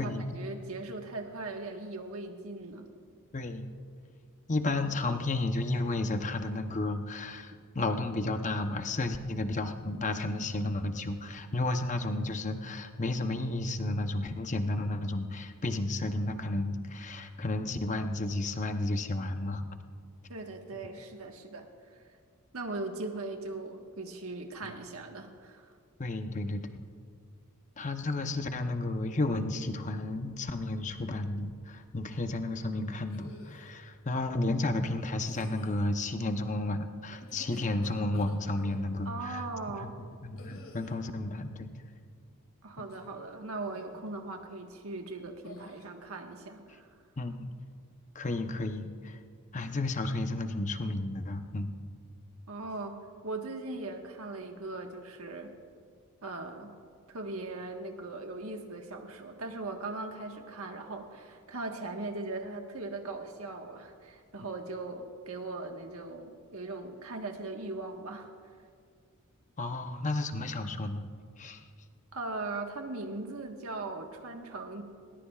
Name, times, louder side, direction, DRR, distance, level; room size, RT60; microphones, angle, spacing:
voice 1, 0.4-2.9 20.3-22.0 22.5-25.8 39.0-39.9 42.6-47.0 52.5-53.0 53.2-55.5 56.2-56.7 57.1-68.3 72.1-74.8, right 2 dB, 70° right, 3 dB, 1.4 m, -39 dB
voice 2, 3.3-3.7 4.5-19.7 26.0-26.8 27.8-39.4 39.7-39.9 40.2-41.7 47.2-47.5 48.1-49.2 49.5-51.7 69.6-71.1 71.4-71.6, left 2 dB, 35° left, 7 dB, 0.8 m, -32 dB
sound 1, 33.1-33.7 35.2-35.9 37.1-38.8 40.4-41.1 42.8-43.3 43.7-44.0 45.4-45.9, left 1 dB, 60° left, 2.2 m, -51 dB
20.0 x 19.5 x 2.4 m, 2.1 s
head